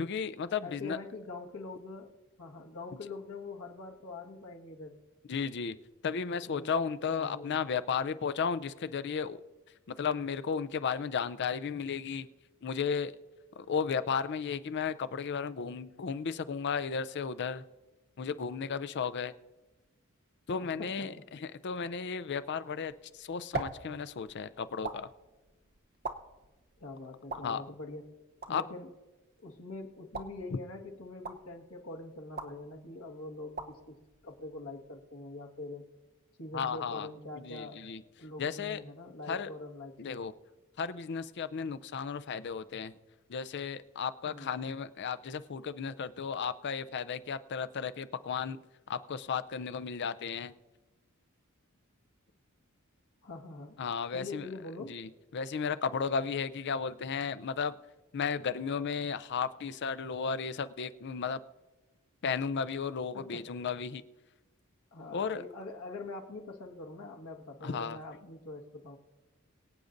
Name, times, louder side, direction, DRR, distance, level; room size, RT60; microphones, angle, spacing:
voice 1, 0.0-1.0 5.3-5.8 6.0-9.4 9.9-12.3 12.6-13.1 13.6-17.6 18.2-19.3 20.5-25.1 27.4-27.6 28.5-28.6 36.5-37.1 37.4-38.0 38.4-38.8 39.3-39.5 40.0-40.3 40.8-42.9 43.3-48.6 48.9-50.5 53.8-54.5 54.8-57.8 58.1-61.4 62.2-64.0 65.1-65.4 67.6-68.0, left 6 dB, 55° left, 13 dB, 0.5 m, -34 dB
voice 2, 0.6-2.1 2.4-5.0 6.5-6.7 7.1-7.7 20.6-21.1 26.8-28.1 28.5-28.9 29.4-35.8 36.4-37.8 38.2-40.2 44.2-44.6 53.2-53.8 54.1-55.0 63.1-63.4 64.9-69.0, left 2 dB, 90° left, 0 dB, 1.6 m, -44 dB
sound 1, 22.9-35.1, right 3 dB, 50° right, 0.8 m, -45 dB
24.0 x 8.4 x 2.6 m, 1.2 s
head